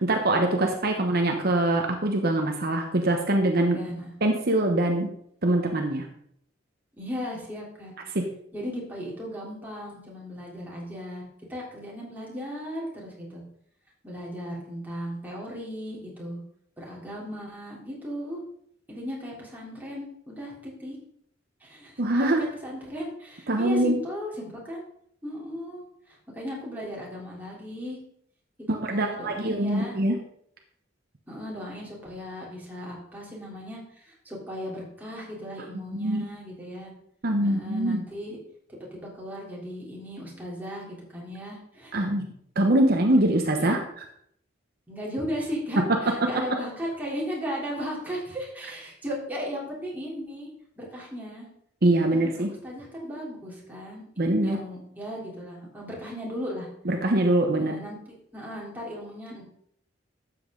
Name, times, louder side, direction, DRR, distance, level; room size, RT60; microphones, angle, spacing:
voice 1, 0.0-3.8 4.2-5.1 5.4-6.1 8.1-8.3 22.0-22.5 23.5-24.0 28.7-30.2 35.9-36.3 37.2-38.0 41.9-42.3 42.6-43.8 45.8-46.3 51.8-52.5 54.2-54.6 56.8-57.7, right 1 dB, 55° right, 3 dB, 1.0 m, -23 dB
voice 2, 3.6-4.1 7.0-7.9 8.5-11.2 11.5-13.4 14.0-16.4 16.8-18.4 18.9-21.0 21.6-24.8 25.2-25.8 26.3-28.0 28.7-30.0 31.3-33.8 34.3-36.9 37.4-38.4 38.9-40.9 41.1-42.0 43.6-43.8 44.9-50.5 50.8-51.5 52.1-54.0 54.4-56.7 57.5-58.0 58.3-59.4, equal, 10° right, -5 dB, 3.5 m, -36 dB
12.0 x 7.8 x 3.8 m, 0.68 s
head